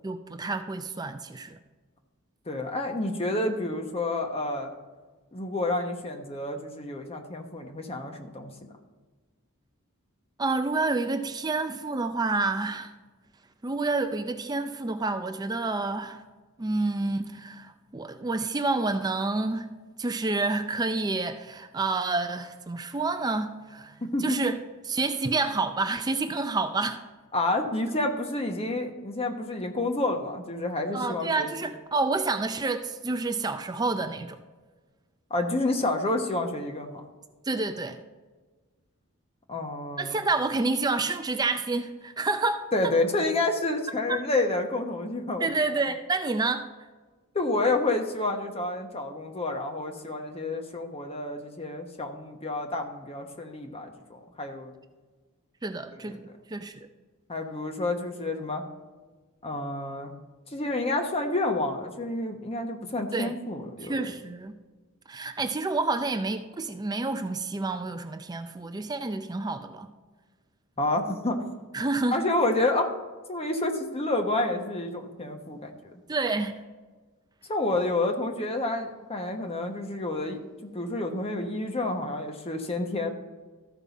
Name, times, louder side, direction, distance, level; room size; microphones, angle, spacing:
voice 1, 0.0-1.6 10.4-12.9 13.6-16.2 16.6-19.7 20.0-24.6 24.8-27.0 30.9-34.4 37.4-38.0 40.0-42.9 44.1-44.2 45.4-46.7 55.6-56.8 63.1-63.4 63.8-64.5 65.1-69.9 71.7-72.2 76.1-76.5, right 3 dB, 20° right, 0.4 m, -29 dB
voice 2, 2.5-4.8 5.3-8.7 24.0-24.4 27.3-31.5 35.3-37.0 39.5-40.2 42.7-45.5 47.3-54.7 56.1-56.2 57.3-58.6 59.4-60.1 60.5-64.0 70.8-71.4 72.1-72.9 73.3-75.9 77.5-83.1, left 2 dB, 30° left, 1.1 m, -29 dB
14.0 x 5.4 x 4.1 m
head